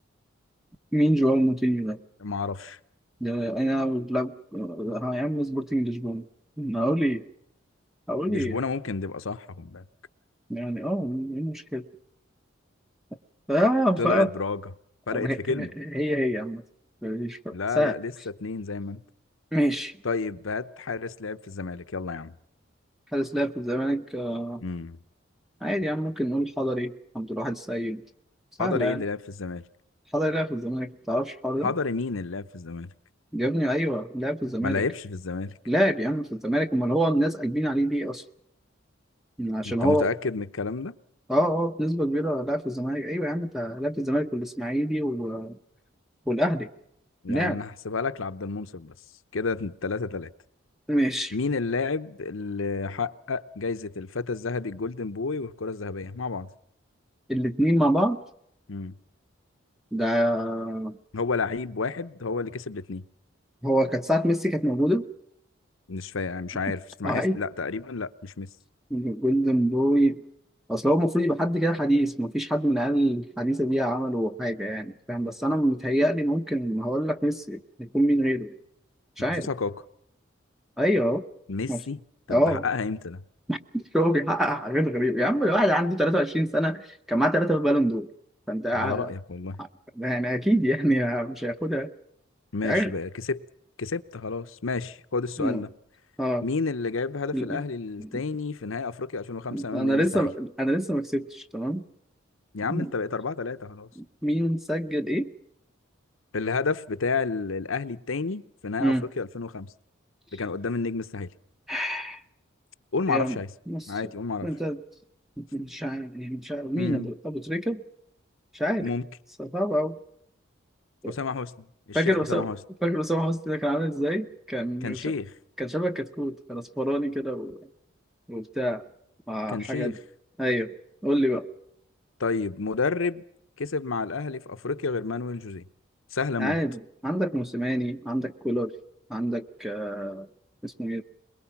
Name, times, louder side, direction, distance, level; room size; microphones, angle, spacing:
voice 1, 0.9-2.0 3.2-6.2 6.6-7.2 8.1-8.6 10.5-11.8 13.5-14.3 15.1-16.6 17.0-17.9 19.5-19.9 23.1-24.6 25.6-28.0 28.6-29.0 30.1-31.7 33.3-34.8 35.7-38.2 39.4-40.1 41.3-45.6 46.3-46.7 47.3-47.6 50.9-51.3 57.3-58.2 59.9-61.0 63.6-65.0 67.0-67.4 68.9-70.2 70.7-78.5 79.2-79.5 80.8-81.2 81.7-81.8 82.3-82.6 83.5-88.1 88.5-89.1 89.6-89.7 90.0-91.9 92.6-92.9 95.4-95.6 96.2-96.5 97.3-97.6 98.0-98.2 99.5-101.8 102.7-102.9 104.0-105.3 108.8-109.1 111.7-112.2 113.1-113.4 113.7-114.0 114.4-114.8 115.4-117.8 118.5-118.9 119.4-120.0 121.0-121.1 121.9-122.5 122.8-125.0 125.6-127.6 128.3-128.8 129.3-130.0 130.4-130.7 131.0-131.5 136.4-138.7 139.1-140.3 140.6-141.0, equal, ahead, 0.7 m, -26 dB
voice 2, 2.2-2.8 8.3-9.8 14.0-14.6 15.1-15.7 17.5-18.1 18.4-19.0 20.0-22.3 24.6-25.0 28.6-29.6 31.6-32.9 34.6-35.5 39.6-40.9 47.2-48.9 49.3-50.3 51.3-56.5 58.7-58.9 61.1-63.0 65.9-68.5 79.4-79.7 81.5-82.0 82.3-83.2 88.7-89.6 92.5-93.4 93.8-95.7 96.4-100.3 102.5-103.9 106.3-109.7 110.3-111.3 112.9-113.5 113.9-114.5 116.8-117.1 118.8-119.1 121.1-122.6 124.8-125.3 129.5-130.0 132.2-133.2 133.6-135.6 136.1-136.6, left 4 dB, 80° left, 0.8 m, -30 dB
22.5 x 22.0 x 5.9 m
head